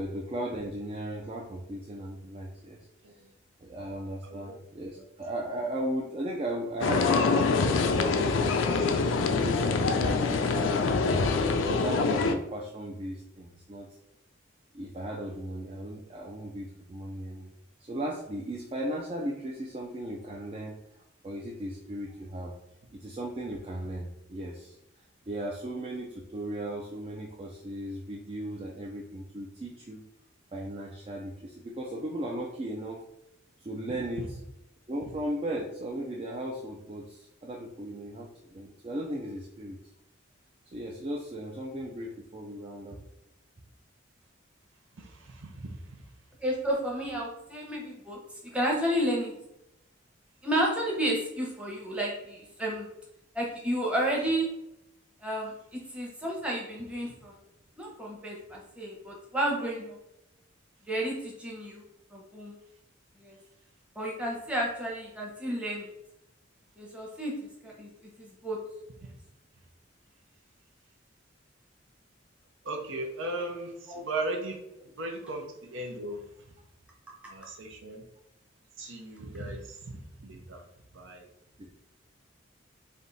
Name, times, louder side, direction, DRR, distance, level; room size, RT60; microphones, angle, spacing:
voice 1, 0.0-2.8 3.6-8.6 9.2-13.9 14.7-17.5 17.8-20.8 21.2-22.5 22.9-24.8 25.3-30.0 30.5-33.0 33.6-34.3 34.9-39.8 40.7-43.0 81.6-81.7, right 1 dB, 30° right, -1 dB, 0.4 m, -36 dB
sound 1, 6.8-12.3, left 4 dB, 75° left, 0.4 m, -25 dB
voice 2, 45.0-46.0 72.6-74.6 75.0-76.2 77.3-78.0 78.8-80.6 80.9-81.3, right 2 dB, 80° right, 2 dB, 0.7 m, -37 dB
voice 3, 46.4-48.2 48.5-49.3 50.4-52.9 53.3-54.5 55.2-57.3 57.8-60.0 60.9-61.8 62.1-62.5 63.2-63.4 64.0-65.9 66.8-67.3 67.6-67.9 68.2-68.6 73.9-74.0, right 1 dB, 5° right, -3 dB, 0.8 m, -31 dB
3.5 x 2.7 x 3.9 m, 0.85 s
head